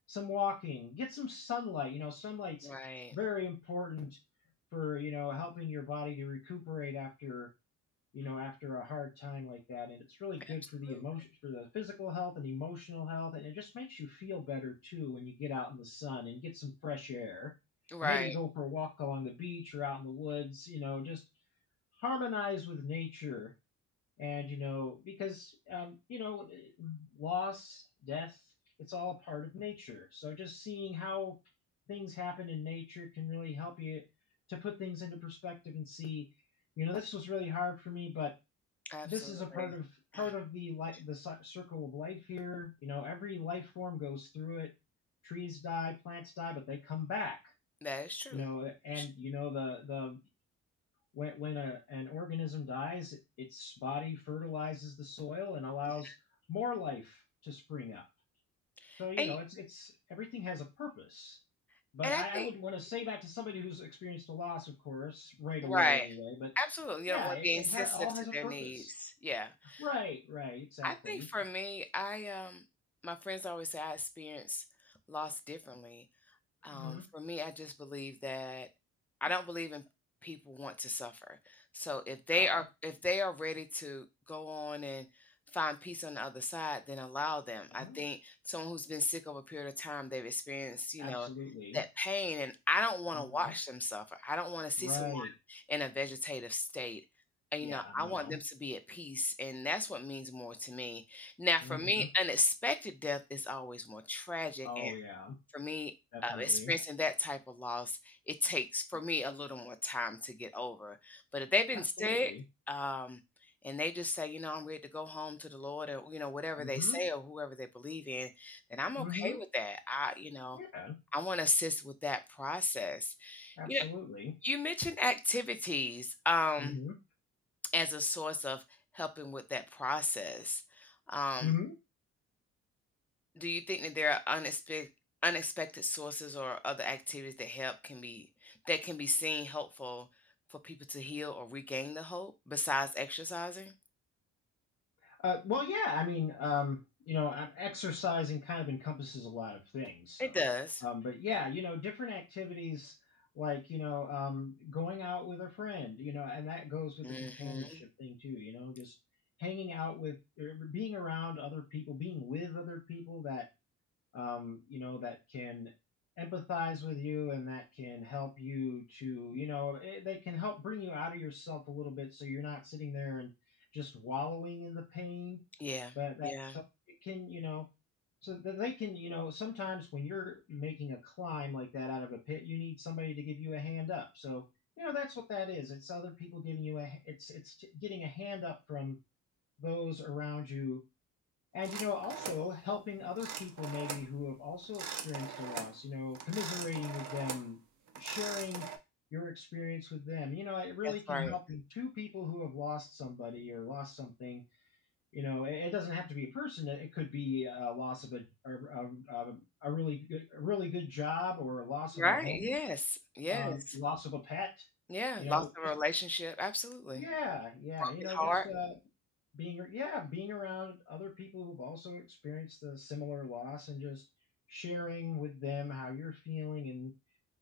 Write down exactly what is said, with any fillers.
some walking, get some sunlight. You know, sunlight's right. very important for, you know, helping your body to recuperate after, you know, after a hard time like that. And it's really good Absolutely. for the emotion, for the physical health and emotional health. And it just makes you feel better too when you get out in the sun and get some fresh air. Right. Maybe go for a walk along the beach or out in the woods, you know, just harmonize with nature. And, you know, because, um, you know, loss, death, it's all a part of nature. So just seeing how things happen in nature can really help you to put things into perspective and see, you know, this was really hard for me, but Absolutely. this is a part of part of the life, the circle of life here. You know, every life form goes through it. Trees die, plants die, but they come back. That is true. You know, and you know the the when when a, an organism dies, its body fertilizes the soil and allows more life to spring up. So you and, know, it's it's everything has a purpose. But I, I, think, I would want to say that to somebody who's experienced a loss, of course, right away. Right. Anyway, but absolutely, you don't yeah, want to be insensitive to their needs. Yeah. Right. Right. Exactly. I think for me, I um, my friends always say I experience loss differently. Um, mm-hmm. For me, I just believe that I don't believe in people want to suffer. So if they are if they are ready to go on and find peace on the other side, then allow them. I think someone who's been sick over a period of time, they've experienced, you know, Absolutely. that pain, and I don't want to watch them suffer. I don't want to see right. someone in a vegetative state. And, you yeah, know, I want them to be at peace, and that's what means more to me. Now, for mm-hmm. me, unexpected death is always more tragic. Oh, and yeah. for me, uh, experiencing that type of loss, it takes, for me, a little more time to get over. But if they've been Absolutely. sick, um, and they just say, you know, I'm ready to go home to the Lord, or, you know, whatever mm-hmm. they say or whoever they believe in, then I'm okay mm-hmm. with that. I, you know, yeah. I want to assist with that process. Absolutely. You know, you mentioned activities um, mm-hmm. as a source of helping with that process. Um, mm-hmm. Do you think that there are unexpected unexpected sources or other activities that help can be that can be seen helpful for people to heal or regain the hope besides exercising? Uh, well, yeah, I mean, um, you know, uh, exercising kind of encompasses a lot of things. It So, does. um, but yeah, you know, different activities like, you know, um, going out with a friend, you know, and that goes with the hmm companionship thing too, you know, just hanging out with, or being around other people, being with other people that, um, you know, that can empathize with you and that can help you to, you know, eh, they can help bring you out of yourself a little bit so you're not sitting there and just wallowing in the pain. Yeah. But that Yeah. so- it can, you know, so that they can, you know, sometimes when you're making a climb like that out of a pit, you need somebody to give you a hand up. So, you know, that's what that is. It's other people giving you a, it's, it's t- getting a hand up from those around you. And, you know, also helping other people maybe who have also experienced a loss, you know, commiserating with them, sharing your experience with them. You know, it really That's can right. help the two people who have lost somebody or lost something. You know, it, it doesn't have to be a person. It, it could be a loss of a, a, a, a really good, a really good job, or a loss of a Right. home, Yes. uh, Yes. loss of a pet. Yeah. You Lost know, of a just relationship. Absolutely. yeah, yeah. You Broken know, just heart. uh, being yeah being around other people who've also experienced a similar loss and just sharing with them how you're feeling and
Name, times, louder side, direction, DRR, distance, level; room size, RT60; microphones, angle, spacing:
voice 1, 0.1-2.7 3.1-4.2 4.7-7.5 8.1-17.5 18.0-21.2 22.0-23.5 24.2-28.4 28.8-31.4 31.9-34.0 34.5-36.3 36.8-38.3 39.0-44.7 45.2-47.5 48.3-50.2 51.1-56.1 56.5-58.0 59.0-61.4 61.9-66.5 67.1-68.9 69.8-71.3 76.7-77.0 82.4-82.5 87.8-88.0 91.0-91.8 93.2-93.5 94.8-95.3 97.6-98.4 101.6-102.1 104.6-105.3 106.1-106.7 112.0-112.4 116.6-117.0 119.0-119.4 120.5-121.0 123.6-124.4 126.6-126.9 131.4-131.7 145.0-146.8 147.1-150.3 150.8-152.9 153.3-158.9 159.4-163.5 164.1-165.7 166.2-173.3 173.7-175.4 176.0-176.6 177.0-177.7 178.2-184.4 184.8-189.0 189.6-190.8 191.5-197.6 198.0-198.7 199.1-204.4 205.1-212.5 213.3-214.7 215.2-215.5 217.0-218.8 219.3-224.0 224.5-226.9, left 6 dB, 60° left, 1 dB, 0.7 m, -39 dB
voice 2, 2.6-3.2 10.9-11.0 17.9-18.3 38.9-39.7 47.8-48.4 48.9-49.0 56.0-56.1 58.8-59.4 62.0-62.5 65.6-66.1 66.6-68.0 68.3-69.9 70.8-72.6 73.0-74.6 75.1-76.0 76.6-78.7 79.2-79.8 80.2-85.0 85.5-91.3 91.7-97.0 97.5-104.9 105.5-105.9 106.2-112.3 112.7-113.2 113.6-120.6 121.1-123.9 124.4-126.8 127.7-128.6 128.9-131.5 133.4-134.9 135.2-140.1 140.5-143.7 150.2-150.8 157.0-157.8 175.6-176.0 176.2-176.6 200.8-201.3 212.0-213.6 214.9-217.0 217.8-218.5, left 2 dB, 5° left, 8 dB, 0.3 m, -36 dB
sound 1, 191.6-192.5 193.2-194.1 194.6-195.8 196.2-197.5 197.9-198.8, right 7 dB, 70° right, 0.6 m, -42 dB
3.9 x 2.0 x 2.5 m, 0.23 s
cardioid pair, 90°, 30 cm